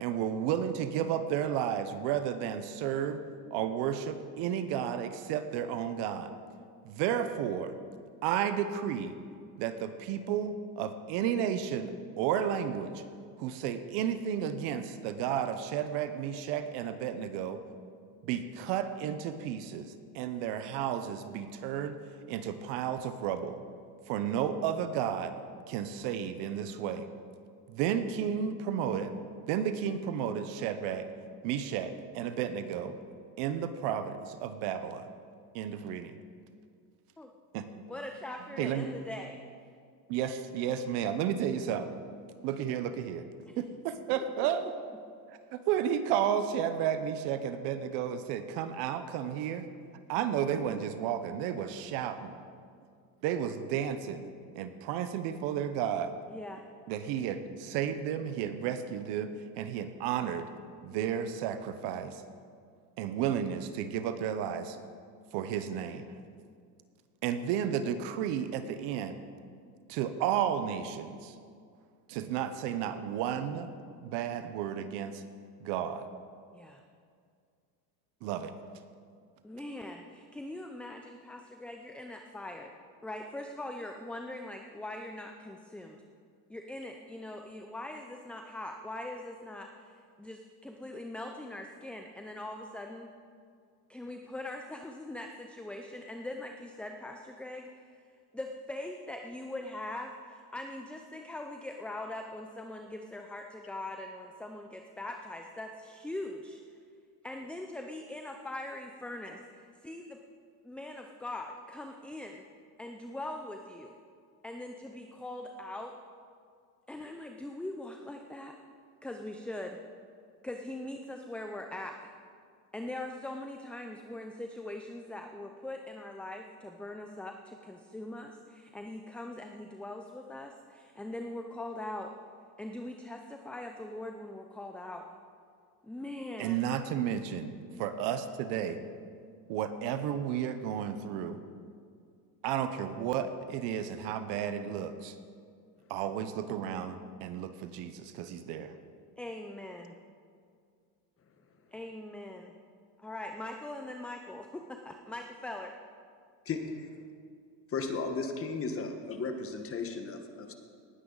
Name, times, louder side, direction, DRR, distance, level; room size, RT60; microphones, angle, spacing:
voice 1, 0.0-3.2 3.5-6.3 6.8-7.8 8.2-9.1 9.6-13.0 13.4-17.6 18.2-22.0 22.3-23.6 24.1-25.4 25.7-27.1 27.7-29.1 29.5-31.1 31.4-33.0 33.4-35.1 35.5-36.1 37.5-37.9 38.6-38.9 40.1-41.9 42.4-43.2 43.6-44.7 45.5-49.6 50.1-52.4 53.2-54.3 54.5-56.1 56.9-60.5 60.8-62.2 63.0-64.8 65.3-66.1 67.2-69.2 69.9-71.3 72.1-73.7 74.0-75.2 75.6-76.1 78.2-78.5 136.4-138.8 139.5-141.4 142.4-145.1 145.9-148.7, right 9 dB, 65° right, 10 dB, 1.0 m, -32 dB
voice 2, 37.9-39.4 43.5-43.6 44.2-44.5 50.3-50.5 56.3-56.6 76.5-76.8 79.4-82.7 83.0-86.0 86.5-93.1 93.9-98.0 98.3-106.6 107.2-110.2 110.6-112.5 112.8-113.9 114.4-115.9 116.9-118.6 119.0-119.8 120.4-122.1 122.7-132.1 132.6-135.0 135.8-136.7 149.2-150.0 151.7-152.5 153.0-155.7, left 1 dB, 5° left, 3 dB, 0.5 m, -42 dB
voice 3, 157.7-160.5, left 4 dB, 30° left, 6 dB, 1.3 m, -35 dB
19.0 x 9.3 x 4.0 m, 2.2 s
supercardioid pair, 120°, 44 cm